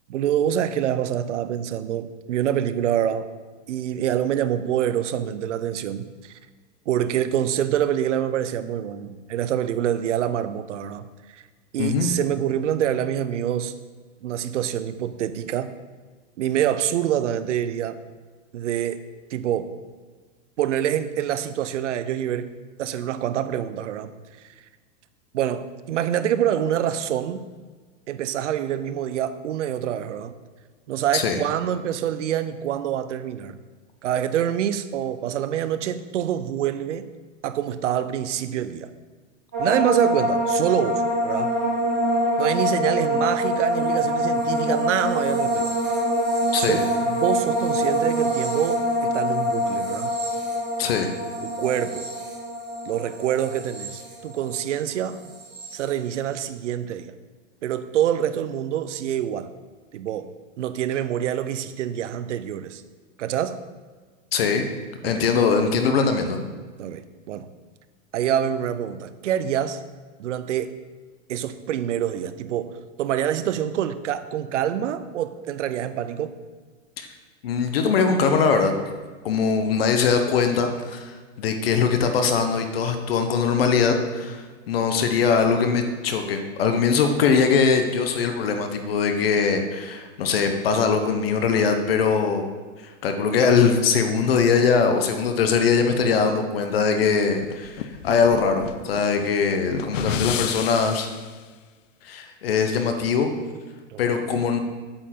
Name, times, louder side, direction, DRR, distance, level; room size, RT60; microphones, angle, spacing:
voice 1, 0.1-3.3 3.7-6.3 6.9-11.1 11.3-11.5 11.7-13.7 14.2-15.8 16.4-18.0 18.5-19.0 19.3-19.7 20.6-22.5 22.8-24.1 25.3-27.4 28.1-30.3 30.9-33.6 34.0-37.1 37.4-38.9 39.6-41.6 42.4-45.7 46.5-50.2 51.4-52.1 52.9-55.2 55.7-57.1 57.6-59.5 59.9-62.8 63.2-63.6 65.0-65.3 66.8-67.5 68.1-69.8 70.2-70.8 71.3-76.4 103.9-104.0 104.3-104.4, right 10 dB, 70° right, 13 dB, 0.8 m, -26 dB
voice 2, 11.8-12.1 31.1-31.4 46.5-46.8 50.8-51.1 64.3-64.6 65.0-66.4 77.0-77.1 77.4-78.8 79.2-92.5 92.8-101.1 102.0-103.3 104.0-104.6, left 5 dB, 50° left, 6 dB, 1.0 m, -21 dB
sound 1, 39.5-54.8 55.0-55.7, equal, 10° right, 0.3 m, -25 dB
sound 2, 97.4-101.3, left 9 dB, 80° left, 0.7 m, -32 dB
8.8 x 4.6 x 7.5 m, 1.4 s
supercardioid pair, 180°, 37 cm